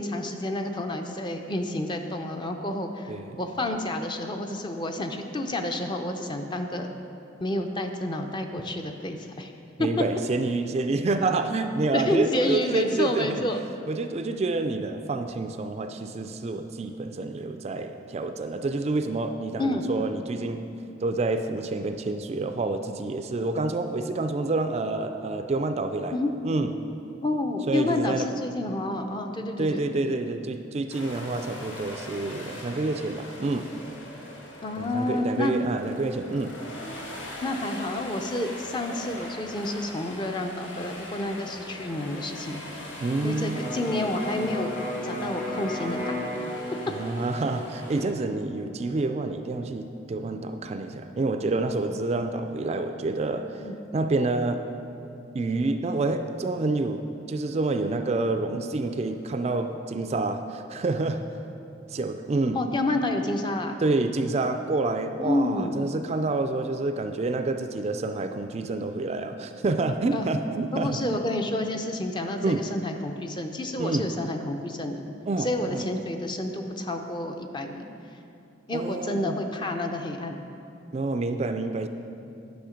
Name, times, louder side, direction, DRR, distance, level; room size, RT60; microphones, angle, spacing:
voice 1, 0.0-6.9 7.4-9.5 9.8-9.9 11.9-13.6 19.6-19.9 26.1-26.3 27.2-29.8 34.6-35.5 37.4-42.6 43.2-44.7 45.0-46.4 46.7-46.9 53.6-53.7 62.5-63.7 65.2-65.8 70.1-70.3 70.7-75.0 75.4-77.9 78.7-80.4, left 1 dB, 25° left, 5 dB, 0.5 m, -29 dB
voice 2, 9.8-13.4 13.9-20.7 21.0-26.2 26.4-26.7 27.7-28.3 29.6-33.7 34.8-36.6 43.0-43.7 46.9-53.6 53.9-54.7 55.3-61.4 61.9-62.6 63.8-71.2 72.4-72.7 73.8-74.1 75.3-75.8 78.7-79.4 80.9-81.9, right 3 dB, 35° right, 7 dB, 0.3 m, -28 dB
sound 1, 30.9-48.0, left 1 dB, 85° left, 1.5 m, -41 dB
Electric guitar, 43.5-51.3, left 1 dB, 50° left, 1.2 m, -36 dB
10.5 x 6.3 x 5.0 m, 2.7 s
head